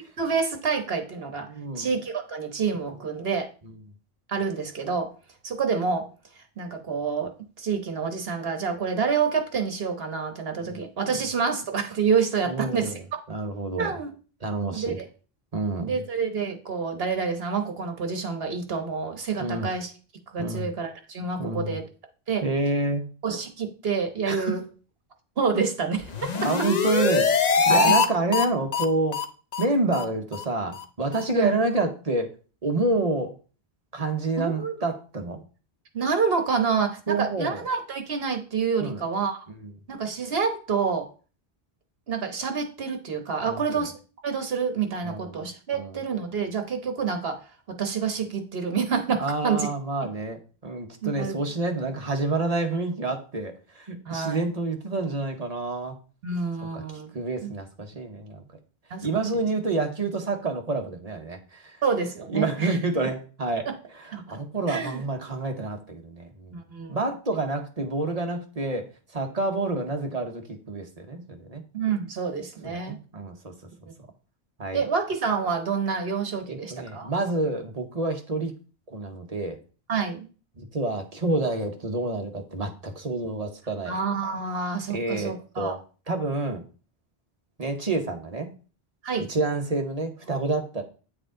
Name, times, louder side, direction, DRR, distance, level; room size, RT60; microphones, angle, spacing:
voice 1, 0.2-3.5 4.3-5.1 5.4-6.1 6.6-7.3 7.6-12.9 13.7-14.1 14.7-15.0 15.8-19.9 20.3-21.8 22.3-22.5 23.2-24.6 25.4-26.0 27.7-28.0 31.3-31.6 34.4-34.8 35.9-39.5 39.9-41.1 42.1-43.9 44.2-47.4 47.7-49.7 51.0-51.4 54.0-54.4 56.2-57.1 57.4-57.5 58.9-59.3 61.8-62.8 63.6-63.7 64.3-64.4 64.7-65.0 66.5-67.0 71.7-73.0 74.7-77.1 79.9-80.3 83.9-85.8 89.0-89.3, right 5 dB, 70° right, 5 dB, 1.3 m, -28 dB
voice 2, 1.5-1.9 3.6-3.7 10.6-10.8 11.2-11.3 12.5-13.0 13.3-13.9 14.4-15.0 15.5-16.0 19.4-19.7 20.4-20.7 21.4-21.8 22.4-23.1 24.2-24.6 25.5-25.6 26.3-27.4 27.7-29.2 29.6-32.3 32.6-33.3 33.9-35.4 37.1-37.6 38.8-39.0 39.6-39.7 43.4-43.8 45.0-45.4 45.7-46.0 49.2-56.0 56.6-56.8 57.1-58.4 59.0-61.8 62.3-63.7 64.0-66.6 66.9-68.9 69.1-71.6 72.6-73.5 74.6-74.8 76.5-78.5 78.9-79.6 80.6-84.0 84.9-85.8 86.1-86.6 87.6-88.5 89.3-90.8, right 2 dB, 40° right, 3 dB, 1.1 m, -28 dB
sound 1, 26.0-28.1 28.3-28.4 28.7-28.8 29.1-29.2 29.5-29.6 29.9-30.0 30.3-30.4 30.7-30.8 31.1-31.2, left 4 dB, 45° left, 0.7 m, -22 dB
8.9 x 4.8 x 3.7 m, 0.37 s
omnidirectional pair, 1.1 m